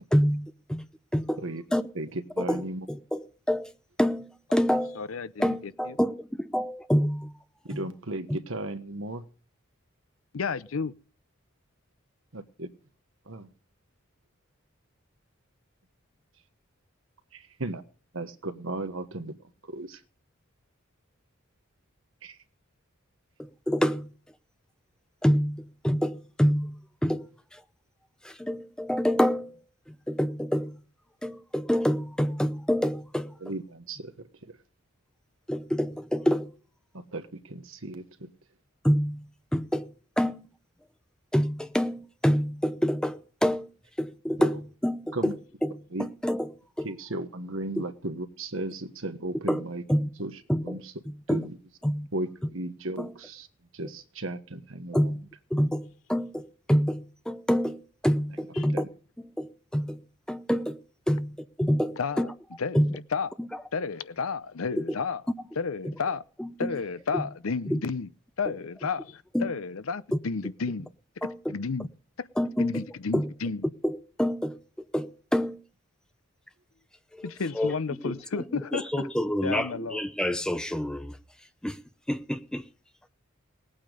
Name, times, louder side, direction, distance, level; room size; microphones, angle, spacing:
voice 1, 0.1-0.8 1.1-1.4 1.7-1.8 2.4-3.7 4.0-5.0 5.4-7.3 7.7-7.9 8.3-8.4 23.4-24.1 25.2-27.3 28.2-29.6 29.9-30.8 31.2-33.3 35.5-36.5 38.8-39.2 39.5-39.9 40.2-40.5 41.3-43.7 44.0-46.9 47.8-47.9 49.5-49.6 49.9-50.1 50.5-50.8 51.1-51.5 51.8-52.1 53.0-53.1 54.9-55.2 55.5-58.9 59.2-60.0 60.3-60.8 61.1-62.3 62.7-63.0 63.4-63.5 64.8-64.9 65.8-65.9 66.4-66.8 67.1-67.3 67.7-67.8 68.5-68.6 69.3-69.6 71.2-71.6 72.4-72.9 73.1-73.3 73.8-74.6 74.9-75.6 77.2-77.7 78.0-81.2 81.6-81.8 82.1-82.6, equal, 5° left, 0.7 m, -27 dB
voice 2, 1.9-2.9 7.7-9.2 12.3-12.7 13.3-13.5 17.3-17.8 18.1-19.4 19.7-20.0 22.2-22.4 33.4-34.5 36.9-38.3 45.1-45.3 45.9-46.1 46.8-49.8 50.2-50.3 50.6-50.9 51.3-51.6 52.1-53.5 53.7-55.1, right 2 dB, 70° right, 1.4 m, -35 dB
voice 3, 5.0-5.9 10.3-10.9 58.6-58.7 62.0-62.3 62.6-62.8 63.1-63.3 63.7-65.2 65.6-66.2 66.6-68.1 68.4-70.9 71.5-71.9 72.2-72.3 72.6-73.6 77.2-79.1 79.4-80.0, left 5 dB, 80° left, 0.7 m, -32 dB
19.0 x 8.8 x 5.1 m
head